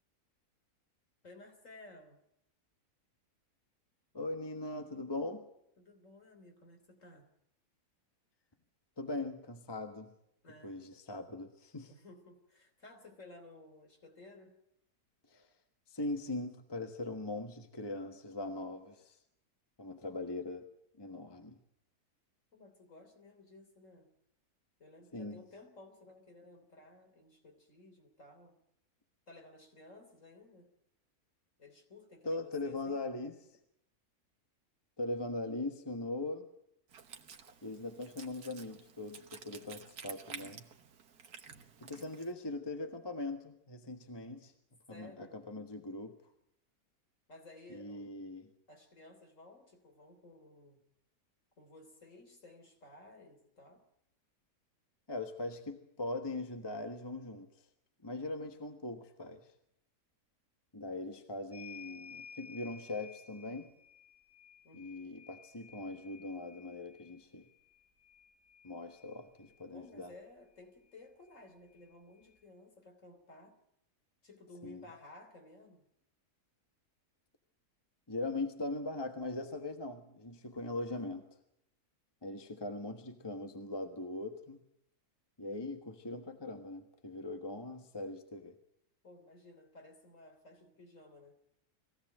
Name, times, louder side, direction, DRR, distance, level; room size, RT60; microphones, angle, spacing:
voice 1, 1.2-2.2 5.8-7.3 10.4-10.8 11.9-14.6 22.5-24.1 24.8-28.6 29.3-30.7 31.6-33.0 44.9-45.4 47.3-48.1 48.7-50.8 51.6-53.8 64.6-65.1 69.7-73.6 74.2-75.9 89.0-91.4, left 2 dB, 55° left, 4 dB, 3.8 m, -56 dB
voice 2, 4.1-5.5 9.0-10.1 10.6-11.9 15.3-15.5 15.9-19.2 19.8-20.6 21.0-21.6 25.1-25.4 32.2-33.3 35.0-36.5 37.6-40.7 41.8-44.5 44.9-46.1 47.7-48.4 55.1-57.5 58.0-59.5 60.7-63.7 64.7-67.5 68.6-70.1 74.6-74.8 78.1-81.2 82.2-84.6 85.4-88.5, left 2 dB, 15° left, 6 dB, 1.4 m, -40 dB
Wind instrument woodwind instrument, 36.9-42.3, right 6 dB, 80° right, 1.9 m, -51 dB
tibetan prayer bell, 61.5-69.6 70.9-71.0 71.3-72.4, left 6 dB, 40° right, 2.4 m, -55 dB
22.0 x 16.0 x 7.7 m, 0.76 s
omnidirectional pair, 1.6 m